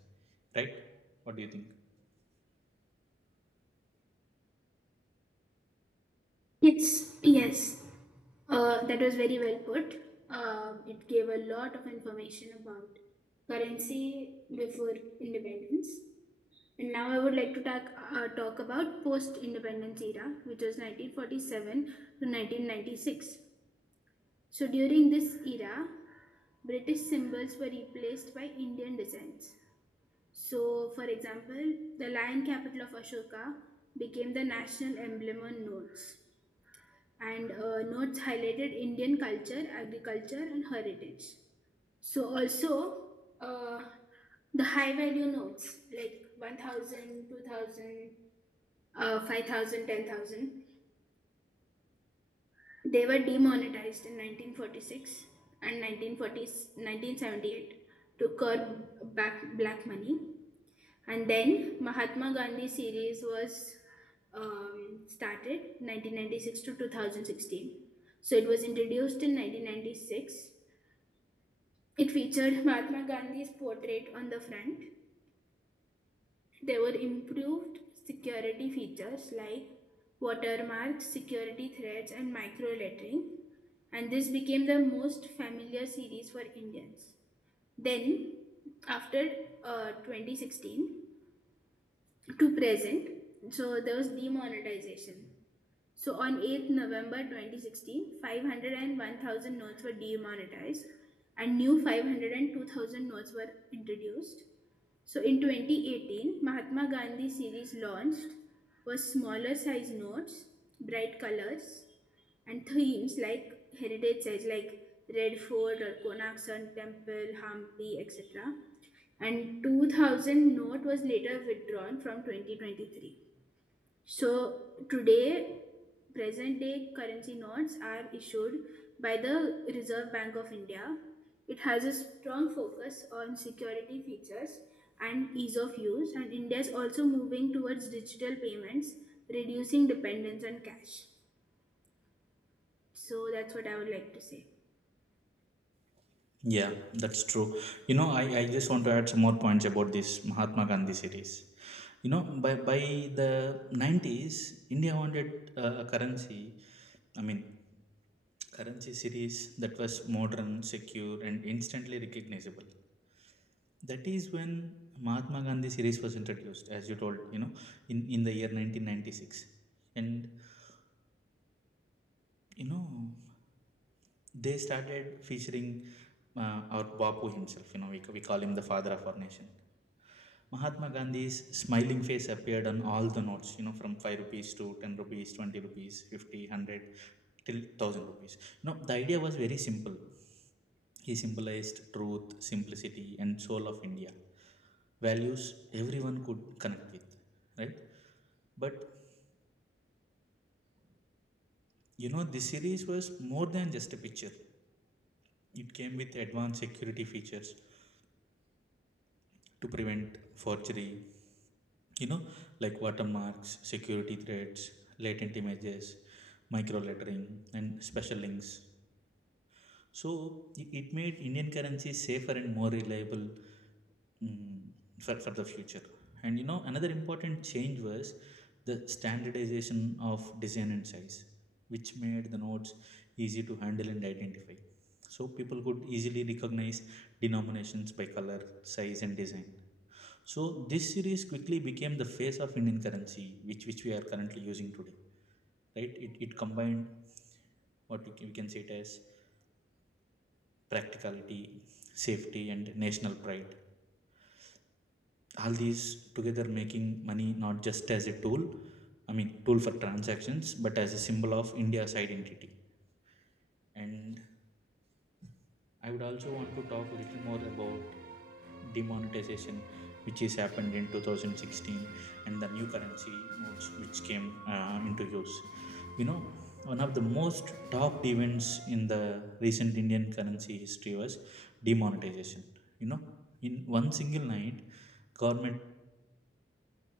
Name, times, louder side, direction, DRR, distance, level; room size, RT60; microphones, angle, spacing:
voice 1, 1.3-1.7 146.4-155.3 155.6-157.4 158.5-162.7 163.2-163.3 163.8-169.5 169.9-170.8 172.6-173.2 174.3-176.1 176.3-179.5 180.0-187.1 187.5-190.0 191.0-194.1 194.4-194.5 195.0-196.8 197.6-197.7 198.0-198.1 198.6-198.8 202.0-204.3 205.5-207.9 209.6-210.1 210.4-211.0 212.0-214.7 215.0-218.6 219.6-223.6 224.2-224.7 225.0-225.8 226.1-231.2 231.7-234.6 235.0-239.5 239.9-244.9 245.8-246.8 247.9-249.0 250.7-251.6 251.9-253.4 254.2-254.6 255.3-258.8 259.1-262.5 263.7-264.3 265.2-265.3 265.8-267.8 268.6-276.3 276.6-277.4 277.7-282.4 282.8-283.0 283.4-285.5, right 1 dB, 35° right, 8 dB, 1.4 m, -36 dB
voice 2, 6.6-8.0 8.5-10.0 10.3-12.9 13.5-16.0 16.8-23.4 24.5-26.3 26.6-29.5 30.3-33.6 33.9-36.2 36.7-36.8 37.2-41.3 42.0-43.0 43.4-44.3 44.5-48.2 48.9-50.6 52.6-55.3 55.6-57.7 58.2-60.3 60.8-67.7 68.2-70.5 72.0-74.9 76.6-77.7 78.1-79.7 80.2-83.3 83.9-87.1 87.8-88.3 88.8-91.0 92.3-93.1 93.4-95.3 96.0-100.8 101.4-104.3 105.1-108.3 108.9-110.4 110.8-111.8 112.5-114.7 115.1-118.6 118.9-123.1 124.1-125.6 126.1-128.7 129.0-131.0 131.5-134.6 135.0-139.0 139.3-141.1 142.9-144.4, equal, 5° right, 4 dB, 0.9 m, -34 dB
sound 1, 266.2-278.7, right 1 dB, 50° right, 1.7 m, -47 dB
25.5 x 17.5 x 8.1 m, 1.1 s
head